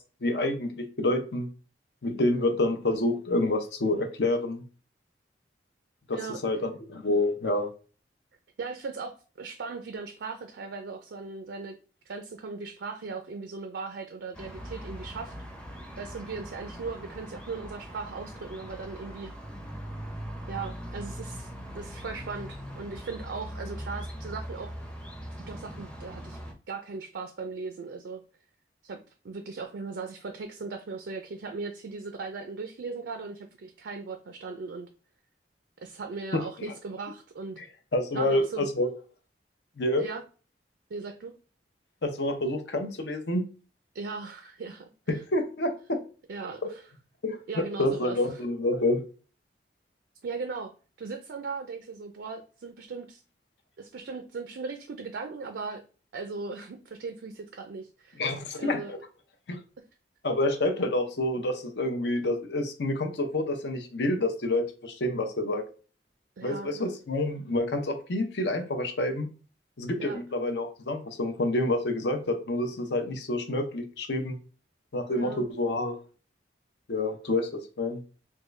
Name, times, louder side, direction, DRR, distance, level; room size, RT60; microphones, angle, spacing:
voice 1, 0.0-1.5 2.0-4.6 6.1-7.7 36.3-36.7 37.6-37.7 37.9-38.9 39.8-40.1 42.0-43.4 45.1-46.0 46.6-46.7 47.2-49.0 58.2-59.0 59.5-59.6 60.2-65.6 66.4-69.3 69.8-74.4 74.9-76.0 76.9-78.0, left 1 dB, 70° left, 6 dB, 0.7 m, -28 dB
voice 2, 8.6-11.8 12.1-15.3 16.0-19.3 20.5-21.5 21.7-24.7 25.5-26.4 26.7-28.2 28.8-29.0 29.2-34.9 35.8-37.6 38.1-38.7 40.0-40.2 40.9-41.3 43.9-45.2 46.3-46.9 47.5-48.4 50.2-50.7 51.0-53.2 53.8-55.8 56.1-58.2 58.6-59.0 66.4-66.8 70.0-70.2 75.1-75.4, right 4 dB, 70° right, 6 dB, 0.4 m, -38 dB
sound 1, 14.3-26.5, equal, 5° left, 0.6 m, -41 dB
3.6 x 2.2 x 3.2 m, 0.37 s
head